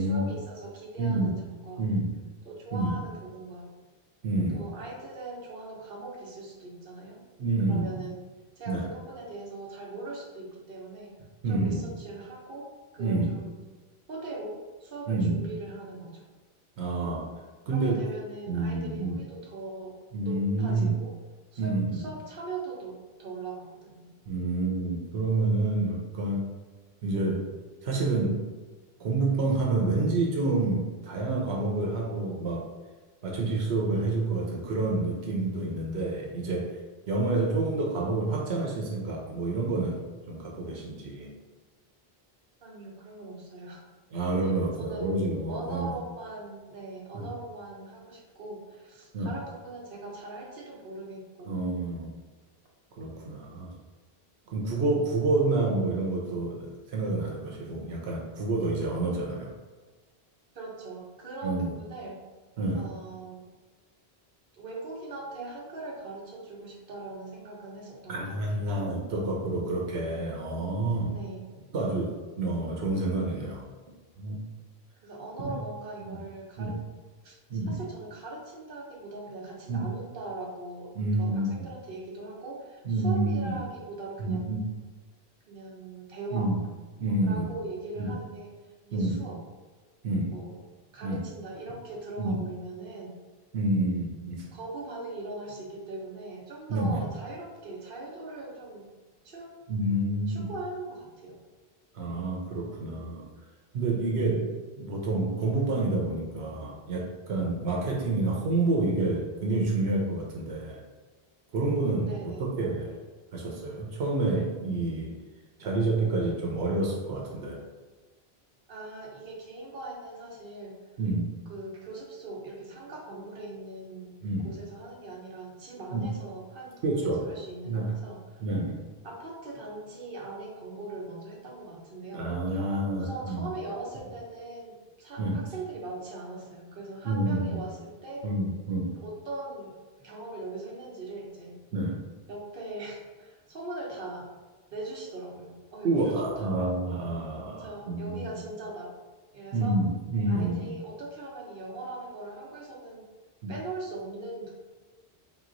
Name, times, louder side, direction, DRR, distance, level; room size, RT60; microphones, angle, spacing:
voice 1, 0.0-1.8 2.4-3.7 4.5-7.2 7.6-8.2 8.6-13.6 14.1-16.2 17.6-20.0 20.2-21.1 21.5-24.1 42.6-43.9 44.4-44.5 44.8-45.1 45.5-51.6 60.5-62.2 62.7-63.5 64.5-68.7 71.1-71.5 75.0-76.8 77.2-77.4 77.7-84.5 85.5-86.5 87.2-88.5 88.9-89.4 90.3-90.6 90.9-93.2 94.5-98.9 99.2-99.5 100.3-101.4 112.0-112.6 118.7-120.8 121.5-128.4 129.0-132.3 132.9-138.3 139.0-141.6 142.3-144.3 144.7-146.6 147.6-148.9 149.3-149.8 150.3-153.1 153.5-154.5, right 2 dB, 60° right, -3 dB, 1.1 m, -40 dB
voice 2, 1.0-1.3 1.8-2.1 2.7-3.0 4.2-4.6 7.4-7.9 8.7-8.9 11.4-11.8 13.0-13.4 15.1-15.5 16.8-17.3 17.7-18.0 18.5-19.2 20.1-20.9 21.6-22.1 24.3-26.5 27.0-27.5 27.8-28.4 29.0-32.6 33.2-36.8 37.1-40.0 40.3-41.3 44.1-45.9 47.1-47.3 49.1-49.3 51.4-52.1 53.0-53.8 54.5-59.5 61.4-61.7 62.6-62.8 68.1-71.1 71.7-73.7 74.2-74.4 75.4-75.6 76.1-76.2 76.6-76.8 77.5-77.8 79.7-79.8 80.9-81.7 82.8-83.6 84.2-84.6 86.3-86.6 87.0-87.5 88.0-88.2 88.9-89.2 90.0-90.3 91.0-91.2 92.2-92.4 93.5-94.5 96.7-97.1 99.7-100.5 101.9-103.2 103.7-110.8 111.5-112.9 113.3-115.1 115.6-117.6 121.0-121.3 124.2-124.5 125.9-126.0 126.8-127.2 127.6-127.8 128.4-128.8 132.1-133.5 135.2-135.4 137.0-137.6 138.2-138.9 141.7-142.0 145.8-148.2 149.5-150.7 153.4-153.5, right 2 dB, 90° right, -1 dB, 1.0 m, -28 dB
3.9 x 3.0 x 3.8 m, 1.3 s
omnidirectional pair, 1.0 m